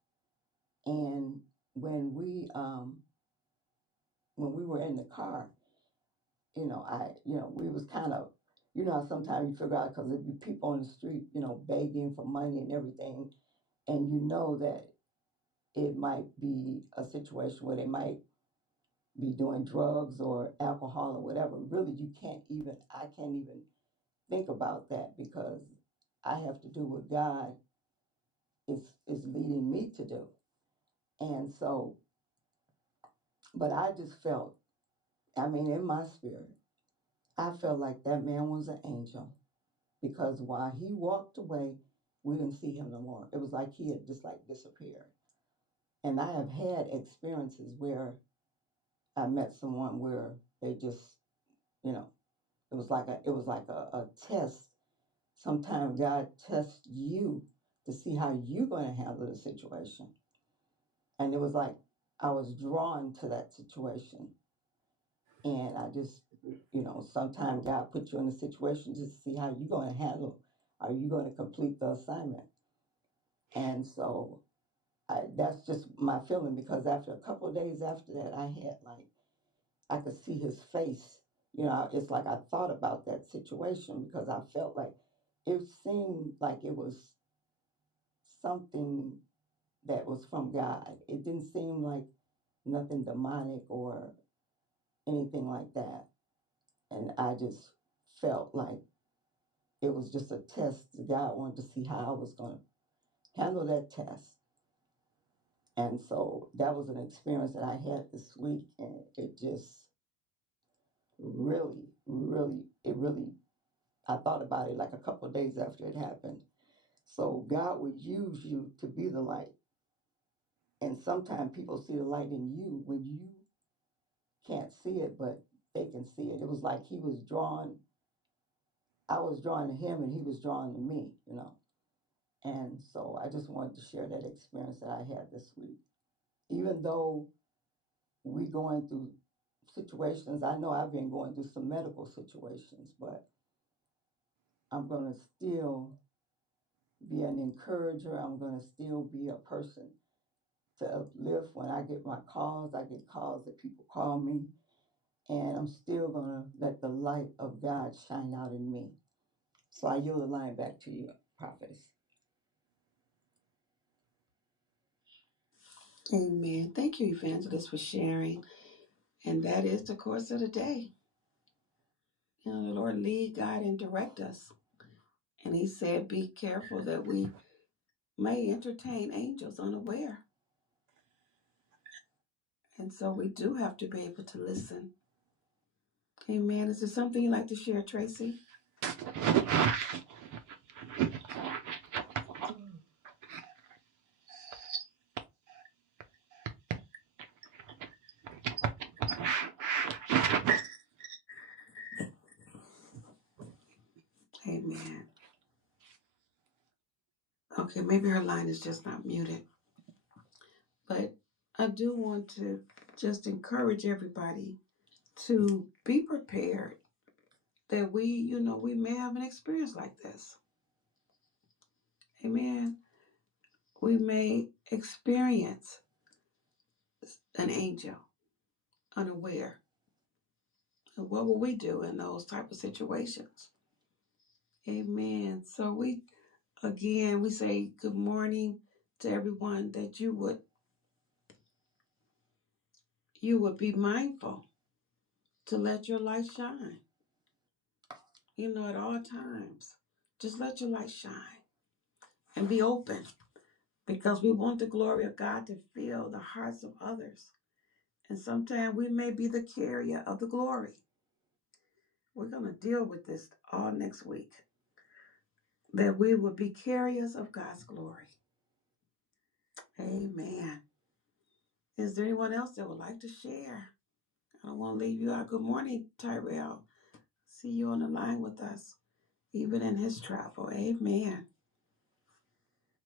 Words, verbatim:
And when we um when we were in the car, you know, I you know we was kind of, you know how sometimes you figure out, because there'd be people on the street, you know, begging for money and everything, and you know that it might be a situation where they might be doing drugs or alcohol or whatever. Really, you can't even, I can't even think about that, because I have to do what God is is leading me to do. And so, but I just felt, I mean, in my spirit, I felt like that man was an angel, because while he walked away, we didn't see him no more. It was like he had just like disappeared. And I have had experiences where I met someone where they just, you know, it was like a, it was like a, a test. Sometimes God tests you to see how you're going to handle the situation. And it was like I was drawn to that situation. And I just, you know, sometimes God put you in a situation just to see how you're going to handle. Are you going to complete the assignment? And so I, that's just my feeling, because after a couple of days after that, I had like, I could see his face. You know, it's like I thought about that situation, because I felt like it seemed like it was something that was from God. It didn't seem like nothing demonic or anything like that. And I just felt like it was just a test. God wanted to see how I was going to handle that test. And so that was an experience that I had this week, and it just really, really, it really, I thought about it like a couple of days after it happened. So God would use you to be the light. And sometimes people see the light in you when you can't see it, but they can see it. It was like he was drawn, I was drawn to him and he was drawn to me, you know. And so I just wanted to share that experience that I had this week. Even though we're going through situations, I know I've been going through some medical situations, but I'm going to still be an encourager. I'm going to still be a person to uplift. When I get my calls, I get calls that people call me, and I'm still going to let the light of God shine out in me. So I yield the line back to you, Prophetess. Amen. Thank you, Evangelist, for sharing. And that is the course of the day. You know, the Lord lead, guide, and direct us. And he said, be careful that we may entertain angels unaware. And so we do have to be able to listen. Amen. Is there something you'd like to share, Tracy? Amen. Okay, maybe her line is just not muted. But I do want to just encourage everybody to be prepared that we, you know, we may have an experience like this. Amen. We may experience an angel unaware. And what will we do in those type of situations? Amen. So we, again, we say good morning to everyone, that you would, you would be mindful to let your light shine. You know, at all times, just let your light shine and be open, because we want the glory of God to fill the hearts of others. And sometimes we may be the carrier of the glory. We're going to deal with this all next week, that we will be carriers of God's glory. Amen. Is there anyone else that would like to share? I don't want to leave you out. Good morning, Tyrell. See you on the line with us, even in his travel. Amen.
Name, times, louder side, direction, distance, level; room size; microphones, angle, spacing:
voice 1, 0.9-1.4 1.7-3.0 4.4-5.5 6.5-8.3 8.7-13.3 13.9-14.8 15.7-18.2 19.2-23.6 24.3-25.6 26.2-27.5 28.7-28.8 29.1-30.2 31.2-31.9 33.5-34.5 35.4-36.5 37.4-39.3 40.0-41.7 42.2-45.0 46.0-48.1 49.2-50.4 50.6-51.1 51.8-52.0 52.7-54.6 55.4-57.4 57.9-60.1 61.2-61.7 62.2-64.3 65.4-66.2 66.7-70.4 70.8-72.4 73.5-74.3 75.1-79.0 79.9-81.2 81.5-84.9 85.5-87.0 88.4-89.1 89.8-92.0 92.6-94.1 95.1-96.0 96.9-97.7 98.2-98.8 99.8-102.6 103.3-104.2 105.8-109.7 111.2-113.3 114.1-116.4 117.1-119.5 120.8-123.4 124.4-125.4 125.7-127.7 129.1-131.5 132.4-135.7 136.5-137.2 138.2-139.1 139.7-142.2 142.4-143.2 144.7-145.1 145.4-145.9 147.0-149.9 150.8-153.4 153.9-154.5 155.3-158.9 159.7-161.1 161.4-161.5 165.1-165.2 247.9-248.0, right 3 dB, 10° right, 1.0 m, -36 dB
voice 2, 165.6-168.8 169.2-170.9 172.4-174.5 175.4-177.3 178.2-180.2 182.8-184.9 186.3-188.3 201.4-202.1 202.5-203.1 204.3-205.0 207.5-209.4 210.9-211.1 211.5-212.6 213.0-214.5 215.2-216.7 217.7-220.4 222.2-222.7 223.8-225.8 227.1-228.0 229.0-229.6 231.0-233.5 234.6-236.0 236.6-238.5 239.0-240.3 243.2-244.4 245.5-246.8 248.4-249.5 250.2-251.4 252.3-253.1 253.9-257.3 258.1-260.7 262.2-264.4 264.9-265.1 265.7-268.0 269.8-270.6 271.8-273.7 274.4-276.6 277.4-278.7 279.3-281.2, left 5 dB, 30° left, 0.7 m, -33 dB
voice 3, 188.8-192.8 193.3-193.5 194.3-194.9 195.5-195.6 196.3-196.4 196.7-196.8 197.5-197.9 198.2-198.7 199.0-200.8 201.1-201.2 203.4-203.5 204.7-204.8, right 8 dB, 50° right, 0.4 m, -33 dB
2.9 x 2.2 x 3.0 m
cardioid pair, 115°, 42 cm